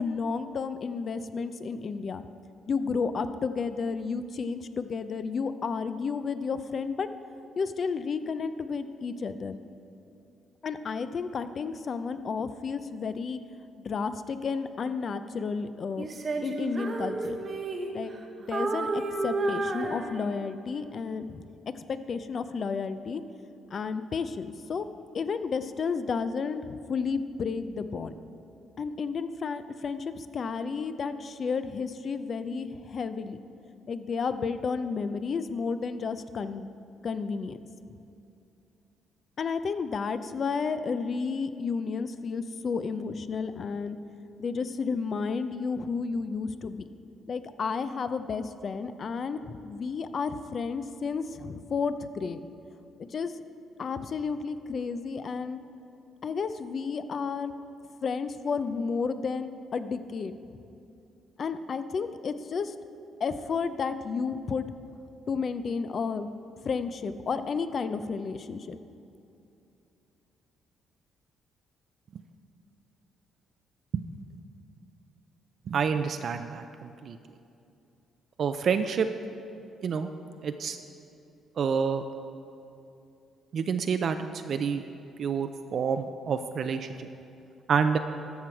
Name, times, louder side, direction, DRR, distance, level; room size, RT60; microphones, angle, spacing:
voice 1, 0.0-2.2 2.7-7.1 7.6-9.6 10.6-13.4 13.8-16.1 16.4-17.4 17.9-18.1 18.5-21.5 21.7-23.2 23.7-24.9 25.1-28.1 28.8-33.4 33.9-36.7 37.0-37.6 39.4-44.0 44.4-46.8 47.3-52.4 53.0-53.3 53.8-55.6 56.2-57.5 58.0-60.6 61.4-62.7 63.2-64.6 65.3-66.3 66.6-68.8, left 5 dB, 50° left, 11 dB, 0.5 m, -32 dB
Female singing, 16.0-18.2 18.5-20.6, right 2 dB, 40° right, 1.0 m, -31 dB
voice 2, 75.7-77.2 78.4-79.1 79.8-80.1 80.4-80.8 81.6-82.0 83.5-84.2 84.4-84.8 85.2-87.1 87.7-88.0, right 6 dB, 55° right, 8 dB, 0.4 m, -28 dB
13.5 x 6.1 x 4.6 m, 2.7 s
cardioid pair, 90°, 0 cm